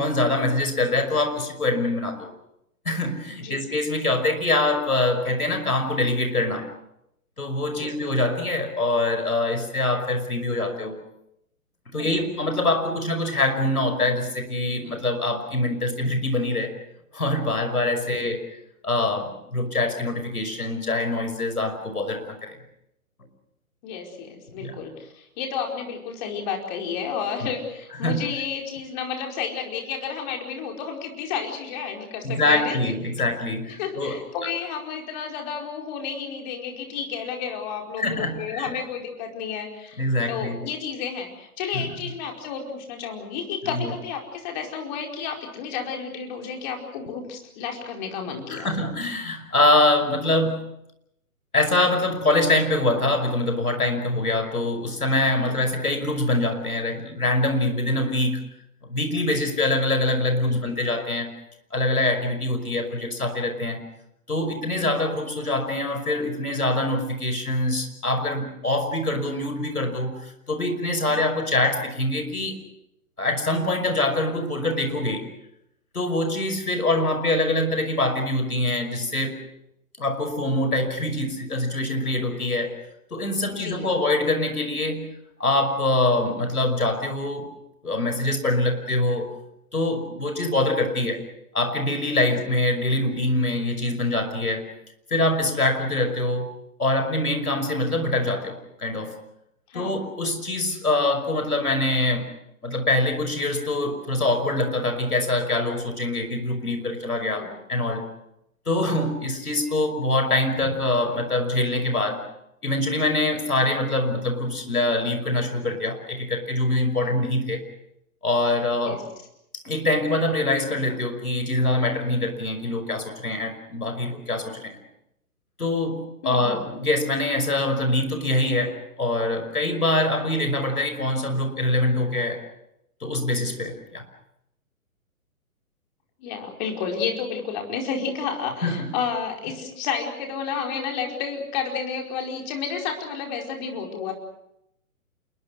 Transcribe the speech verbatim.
बहुत ज़्यादा मैसेजेस कर रहा है, तो आप उसी को एडमिन बना दो। इस केस में क्या होता है कि आप अ, कहते हैं ना काम को डेलीगेट करना, तो वो चीज़ भी हो जाती है और अ, इससे आप फिर फ्री भी हो जाते हो। तो यही अ, मतलब आपको कुछ ना कुछ हैक ढूँढना होता है जिससे कि मतलब आपकी मेंटल स्टेबिलिटी बनी रहे और बार-बार ऐसे अ, ग्रुप चैट्स की नोटिफ़िकेशन चाहे नॉइसेज़ आपको बॉदर ना करें। यस यस या बिल्कुल। ये तो आपने बिल्कुल सही बात कही है और मुझे ये चीज़ ना मतलब सही लग रही है कि अगर हम एडमिन हो तो हम कितनी सारी चीज़ें हैंडल कर सकते हैं, एग्ज़ैक्टली, नहीं? एग्ज़ैक्टली। तो कोई हम इतना ज़्यादा वो होने ही नहीं देंगे कि ठीक है लगे रहो आप लोग ग्रुप में, हमें कोई दिक्कत नहीं है। तो एग्ज़ैक्टली। ये चीज़ें हैं। चलिए एक चीज़ मैं आपसे और पूछना चाहूँगी कि जी। कभी-कभी आपके साथ ऐसा हुआ है कि आप इतने ज़्यादा इरिटेट हो जाएँ कि आपको ग्रुप्स लेफ्ट करने का मन किया हो? अ, मतलब ऐसा मतलब कॉलेज टाइम पे हुआ था, अभी तो मतलब बहुत टाइम का हो गया, तो उस समय मतलब ऐसे कई ग्रुप्स बन जाते हैं rack randomly within a week, weekly basis पे अलग-अलग, अलग-अलग ग्रुप्स बनते जाते हैं, अलग-अलग एक्टिविटी होती है, प्रोजेक्ट्स आते रहते हैं। तो इतने ज़्यादा ग्रुप्स हो जाते हैं और फिर इतने ज़्यादा नोटिफ़िकेशंस, आप अगर ऑफ भी कर दो, म्यूट भी कर दो, तो भी इतने सारे आपको चैट्स दिखेंगे कि एट सम पॉइंट आप जाकर उनको खोलकर देखोगे ही। तो वो चीज़ फिर और वहाँ पे अलग-अलग तरह की बातें भी होती हैं, जिससे आपको फोमो टाइप की भी चीज़ अ, सिचुएशन क्रिएट होती है। तो इन सब चीज़ों को जी, अवॉइड करने के लिए आप अ, मतलब जाते हो अ, मैसेजेस पढ़ने लगते हो, तो वो चीज़ बॉदर करती है। आपके डेली लाइफ़ में, डेली रूटीन में ये चीज़ बन जाती है। फिर आप डिस्ट्रैक्ट होते रहते हो और अपने मेन काम से मतलब भटक जाते हो, काइंड ऑफ। तो हाँ। उस चीज़ अ, को मतलब मैंने मतलब पहले कुछ ईयर्स तो थोड़ा-सा ऑकवर्ड लगता था कि कैसा क्या लोग सोचेंगे कि ग्रुप लीव करके चला गया एंड ऑल। तो इस चीज़ को बहुत टाइम तक अ, मतलब झेलने के बाद इवेंचुअली मैंने सारे मतलब मतलब ग्रुप्स ल लीव करना शुरू कर दिया, एक-एक करके जो भी इम्पोर्टेंट नहीं थे। और अ, यस, एक टाइम के बाद आप रियलाइज़ कर लेते हो कि ये चीज़ें ज़्यादा मैटर नहीं करती हैं कि लोग क्या सोच रहे हैं, बाकी लोग क्या सोच रहे हैं। तो हुँ, अ, येस मैंने ऐसा मतलब लीव तो किया ही है और कई बार आपको ये देखना पड़ता है कि कौन-सा ग्रुप इर्रेलेवेंट हो गया है, तो उस बेसिस पे या या बिल्कुल, ये तो बिल्कुल आपने सही कहा। अ, इस साइड पे तो मतलब हमें ना लेफ्ट कर देने वाली च मेरे साथ तो मतलब ऐसा भी बहुत हुआ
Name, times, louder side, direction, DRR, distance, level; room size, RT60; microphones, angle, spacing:
voice 1, 0.0-2.3 2.9-6.7 7.4-11.0 11.9-16.7 17.1-18.5 18.8-22.6 24.6-24.8 27.4-27.5 28.0-28.2 32.2-34.2 38.0-38.7 40.0-40.6 41.7-41.9 43.7-43.9 48.5-50.7 51.5-58.4 58.8-61.3 61.7-63.8 64.3-72.6 73.2-75.3 75.9-79.4 80.0-82.7 83.1-85.1 85.4-87.5 87.8-89.3 89.7-91.2 91.5-94.7 95.1-96.5 96.8-99.1 99.7-102.3 102.6-108.1 108.7-112.2 112.6-117.6 118.2-119.0 119.6-124.8 125.6-132.4 133.0-134.0 138.6-138.9, left 2 dB, 80° left, 7 dB, 5.8 m, -24 dB
voice 2, 11.9-12.3 18.0-18.2 23.8-32.8 33.7-40.0 40.3-48.7 55.4-55.6 60.4-60.7 71.0-71.1 83.5-83.9 92.2-92.4 99.7-100.0 107.3-107.5 117.0-117.2 118.8-119.0 126.2-126.6 136.2-144.1, left 6 dB, 30° left, 2 dB, 4.8 m, -31 dB
28.0 x 22.5 x 6.4 m, 0.80 s
figure-of-eight pair, 135°, 44 cm